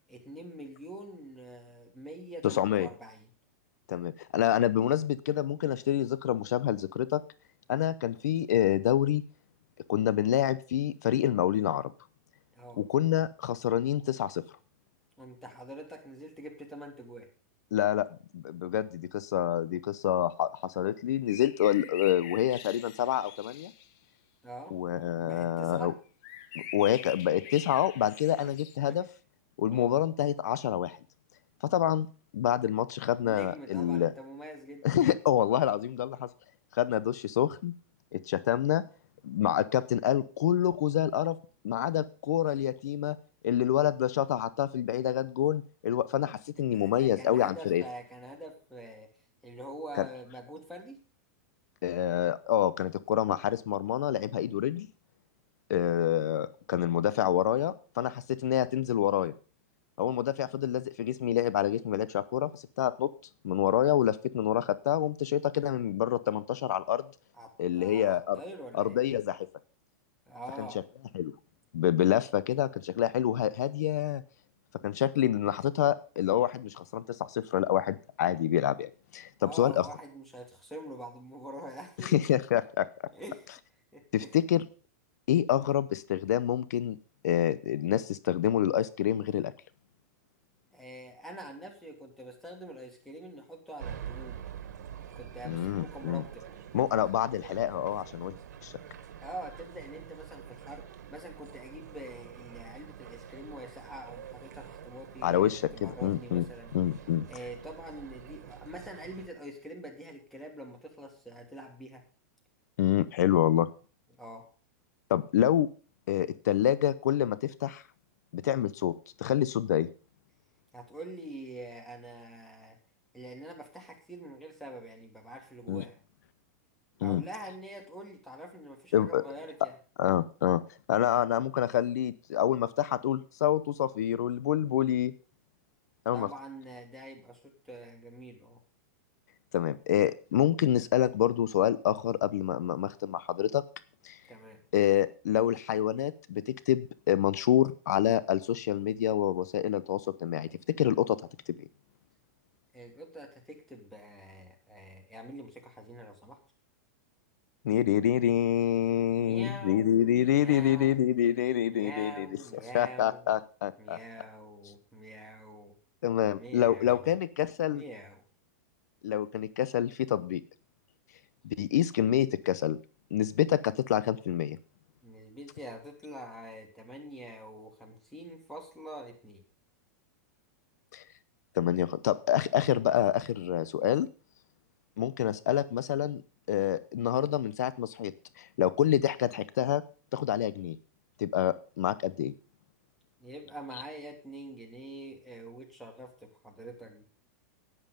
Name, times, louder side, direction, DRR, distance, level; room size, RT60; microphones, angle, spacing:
voice 1, 0.1-3.3 12.5-12.8 15.2-17.3 24.4-25.9 28.4-28.5 28.8-29.0 29.7-30.0 33.2-34.9 46.7-49.1 49.4-51.0 67.4-69.1 70.3-70.9 79.4-82.1 83.1-83.5 83.9-84.4 90.7-94.4 95.1-96.4 97.0-97.1 99.2-100.8 101.1-106.7 107.3-112.0 114.1-114.4 120.7-122.8 123.1-126.0 127.0-129.7 136.1-138.6 144.3-144.6 152.7-156.4 159.2-161.1 161.7-163.4 163.8-165.7 166.4-167.1 167.7-168.2 175.0-179.4 193.2-197.0, right 1 dB, 5° left, 2 dB, 3.1 m, -45 dB
voice 2, 2.4-2.9 3.9-7.2 7.7-9.2 9.9-11.9 12.8-14.4 17.7-18.1 18.3-23.7 24.7-25.9 26.5-29.1 29.6-31.0 31.6-32.1 32.3-34.1 34.8-36.3 36.7-37.7 38.1-38.8 39.2-41.4 41.6-43.2 43.4-47.8 50.0-50.1 51.8-54.9 55.7-59.3 60.0-63.1 63.4-67.1 67.6-68.4 68.7-69.5 70.6-70.7 71.1-71.3 71.7-74.2 74.8-79.8 82.0-82.9 84.1-84.6 85.3-87.0 87.2-89.5 95.4-96.2 96.7-98.4 98.6-98.7 105.2-106.4 106.7-107.2 112.8-113.7 115.1-115.7 116.1-117.8 118.3-119.9 125.7-125.8 127.0-127.2 128.9-129.2 130.0-130.6 130.9-135.1 136.1-136.3 139.5-143.6 144.0-144.2 144.7-150.5 150.8-151.2 157.6-162.3 162.7-164.0 166.0-167.8 169.0-170.4 171.4-172.8 173.1-174.6 180.9-181.0 181.5-184.1 185.0-186.2 186.5-189.8 190.1-190.8 191.2-192.3, left 11 dB, 75° left, 17 dB, 0.7 m, -27 dB
sound 1, 21.3-24.0 26.2-28.8, left 12 dB, 40° left, 1.0 m, -45 dB
sound 2, 93.8-109.3, right 9 dB, 90° right, 1.8 m, -46 dB
11.0 x 9.8 x 5.1 m, 0.37 s
supercardioid pair, 150°, 9 cm